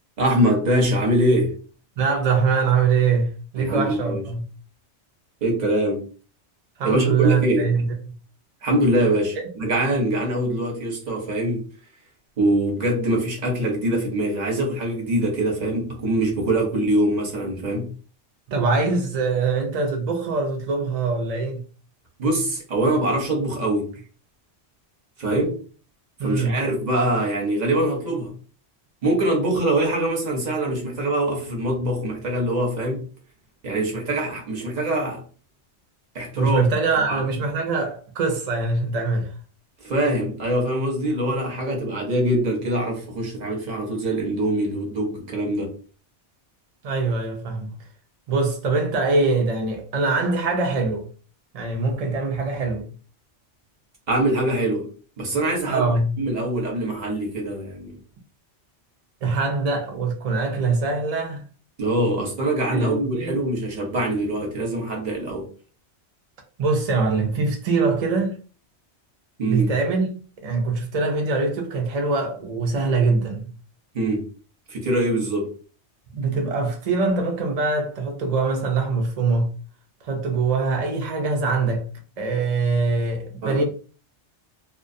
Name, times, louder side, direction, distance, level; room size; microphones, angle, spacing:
voice 1, 0.2-1.6 3.6-4.2 5.4-6.1 6.8-7.7 8.6-11.6 12.4-17.9 22.2-23.9 25.2-25.6 26.2-28.3 29.0-33.0 33.6-35.2 36.1-36.6 37.0-37.3 39.8-45.8 54.1-54.9 55.2-58.0 61.8-65.5 69.4-69.7 73.9-74.3 74.7-75.5 83.4-83.6, right 1 dB, 45° right, 0.8 m, -23 dB
voice 2, 2.0-4.4 6.8-7.9 18.5-21.6 26.2-26.6 36.4-39.3 46.8-47.7 48.3-51.1 51.5-52.9 55.7-56.1 59.2-61.4 62.7-63.3 66.6-68.3 69.5-73.5 76.1-79.5 80.0-81.9 82.2-83.6, right 4 dB, 65° right, 0.4 m, -23 dB
2.3 x 2.1 x 2.5 m
omnidirectional pair, 1.2 m